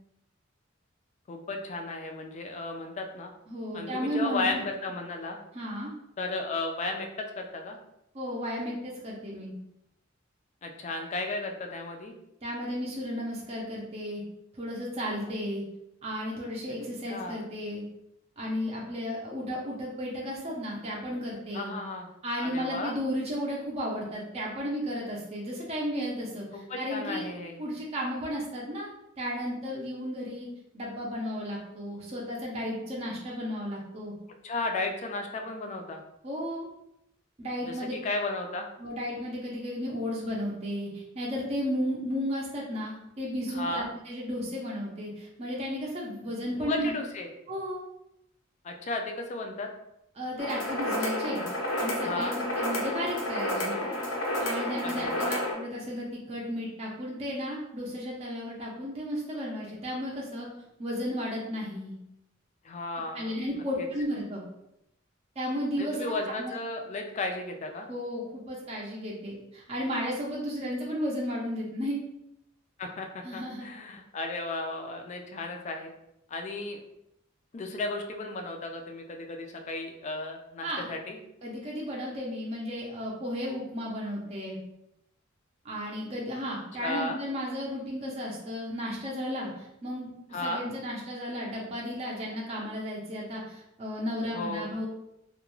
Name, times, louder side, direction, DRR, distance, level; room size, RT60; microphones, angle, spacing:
voice 1, 1.3-3.3 3.7-5.4 6.2-7.8 10.6-12.1 17.1-17.4 21.5-22.1 22.4-22.9 26.5-27.6 34.4-36.0 37.6-37.8 38.0-38.7 43.6-43.9 46.2-46.3 46.6-47.3 48.6-49.7 52.0-52.4 54.8-55.4 62.6-63.9 65.8-67.9 72.8-75.9 76.3-76.8 77.5-81.2 86.8-87.2 90.3-90.6 94.3-94.7, left 2 dB, 35° left, 4 dB, 0.3 m, -34 dB
voice 2, 3.5-4.6 5.5-5.9 8.1-9.5 12.4-14.2 14.5-15.6 16.0-17.8 18.4-21.7 22.2-27.3 27.6-28.9 29.2-30.5 30.7-34.1 36.2-36.7 37.4-37.9 38.8-46.9 47.5-47.8 50.2-51.4 51.8-53.8 54.4-60.5 60.8-61.9 63.1-64.4 65.4-66.5 67.9-72.0 73.2-73.7 80.6-80.8 81.4-84.6 85.6-94.9, equal, 30° right, -4 dB, 0.5 m, -34 dB
sound 1, 50.4-55.5, left 1 dB, 80° left, 0.6 m, -30 dB
2.3 x 2.2 x 3.0 m, 0.82 s
head